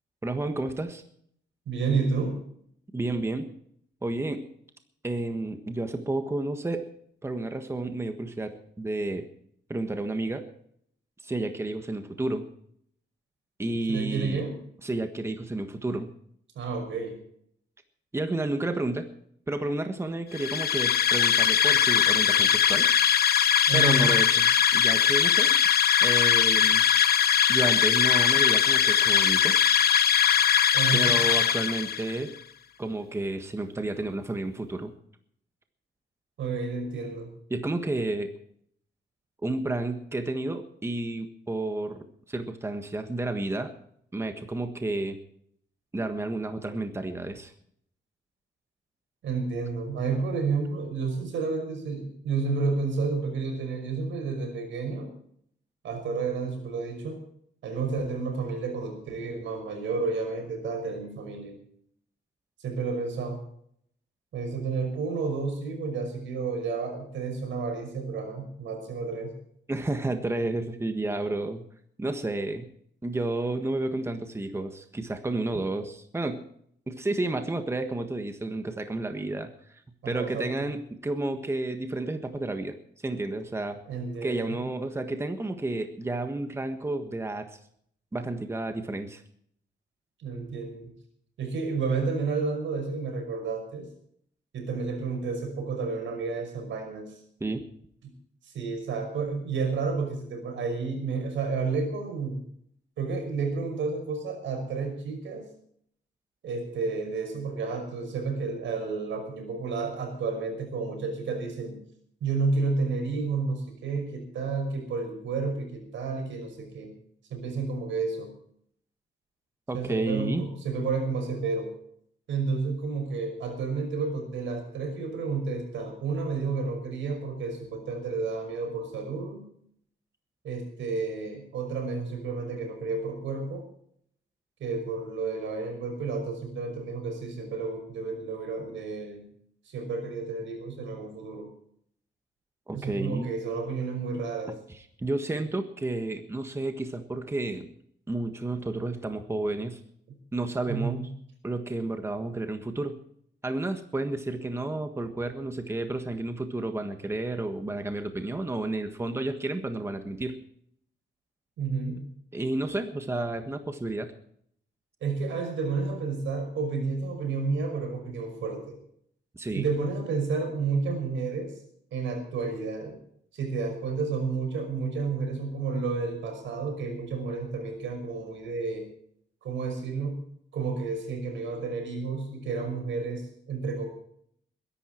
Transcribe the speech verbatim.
Hola Juan, ¿cómo estás? Bien, ¿y tú? Bien, bien. Oye, em, yo hace poco, no sé, por alguna razón me dio curiosidad de preguntar a una amiga si ella quiere hijos en un futuro. ¿Si le quiere Y qué? si ella quiere hijos en un futuro. Ah, ok. Y al final nunca le pregunté, pero por alguna razón eh, quería como que preguntarle por su orientación sexual, pero no lo he hecho. Ya que, no sé, em, yo antes no me veía como que con hijos. Ajá. Pero actualmente como que sí me gustaría tener una familia en un futuro. Ok, entiendo. Y es como que un plan que he tenido y por circunstancias de la vida me ha hecho como que darme algunas otras mentalidades. Entiendo. A mí, por ejemplo, yo sinceramente, sí- yo siempre he pensado, siempre he querido tener, yo siempre desde pequeño, hasta ahora grande, siempre lo he dicho, a mí me gustaría tener una familia cuando esté más mayor, obviamente, tal, tener mi familia. Siempre lo he pensado. Me gusta tener uno o dos hijos, ya si quiero, ya tres es una avaricia, pero ajá, máximo tres. Tres, y ya, bro. No sé, yo no me veo con tantos hijos, quizás con uno o dos. Bueno, sí, sí, máximo tres, como tú dices, uno nunca sabe cómo es la vida. Ajá, Pero que exacto. tengan como que diferentes etapas de la vida, ¿sí entiendes? O sea, que ya Entiendo. uno, o sea, que tengan como que ya un rango de edad bastante diferencia. Entiendo. Es que igualmente también hablando de eso que me recordaste, yo también le pregunté hace poco también a una amiga de esas vainas. ¿Sí? Sí, exacto. Y es raro porque se te, pon- ahí, me, o sea, hablé con, creo que le he preguntado esa cosa a tres chicas este, de eso, porque ajá, tú sabes que el- el- la opinión popular actualmente es como muchas chicas dicen, yo no quiero tener hijos, no sé qué, qué tal, que por el cuerpo y qué tal, y que no sé qué. Siempre dicen como que eso. O sea, Ok. siempre, siempre ponen como ese pero. Entonces, como que actualmente, por ejemplo, de las tres que yo pregunté, está, una me dijo que no quería porque supuestamente le daba miedo por salud, este, otra me dijo simplemente que no quería por cuerpo, que por lo de la vaina del cuerpo, y la otra simplemente me dijo que sí, siempre le, gu- le, le hubiera- le- siempre ha querido tener hijos en algún futuro. Ok. Entonces, como que son opiniones muy raras. Yo siento que, no sé, quizás porque muchos de nosotros estamos jóvenes, no sabemos Ujú. lo que en verdad vamos a querer en un futuro. Algunas pueden decir que no, por el cuerpo, no sé qué, pero saben que en un futuro van a querer o van a cambiar de opinión, o en el fondo ellas quieren, pero no lo van a admitir. Ujú. Y no sé, o sea, es una posibilidad. Es que a veces te pones a pensar, opinión, esta es opinión mía, pero es opinión fuerte. Si te Sí, pones a pensar, muchas mujeres en la actualidad, si te das cuenta, son muchas, muchas mujeres son como lo del pasado, que hay muchas mujeres que también quedan como muy de, ¿cómo decirlo? Como que decían que no iban a tener hijos y que eran mujeres, entre comillas,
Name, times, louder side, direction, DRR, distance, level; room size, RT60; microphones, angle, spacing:
voice 1, 0.2-1.0 2.9-3.5 4.0-4.4 5.0-6.8 7.2-9.3 9.7-10.4 11.2-12.5 13.6-14.4 14.8-16.1 18.1-19.1 19.5-22.9 23.7-25.6 26.0-26.8 27.5-29.7 30.9-32.3 32.8-34.9 37.5-38.3 39.4-43.7 44.1-45.2 45.9-47.5 69.7-71.6 72.0-72.7 73.0-76.4 76.9-79.5 80.0-82.7 83.0-83.8 84.2-87.6 88.1-89.2 97.4-97.6 119.7-120.4 142.7-143.3 144.7-147.7 148.1-149.8 150.3-151.1 151.4-153.0 153.4-160.3 162.3-164.1 169.3-169.7, right 2 dB, 15° right, 7 dB, 1.5 m, -31 dB
voice 2, 1.7-2.3 13.9-14.6 16.6-17.2 23.7-24.2 30.7-31.2 36.4-37.3 49.2-55.1 55.8-57.2 57.6-61.6 62.6-63.4 64.3-69.3 80.0-80.7 83.9-84.6 90.2-90.9 91.4-93.9 94.5-97.1 98.0-98.1 98.4-102.4 103.0-105.5 106.4-111.8 112.2-116.9 117.3-118.3 119.7-121.7 122.3-129.4 130.4-133.7 134.6-139.2 139.7-141.5 142.7-144.5 150.7-151.1 161.6-162.1 165.0-168.8 169.5-171.5 171.9-173.0 173.3-178.8 179.4-180.2 180.5-183.9, right 4 dB, 90° right, 5 dB, 5.7 m, -31 dB
sound 1, 20.3-32.2, left 9 dB, 55° left, 1.1 m, -21 dB
21.5 x 11.5 x 4.5 m, 0.65 s
wide cardioid pair, 145°, 19 cm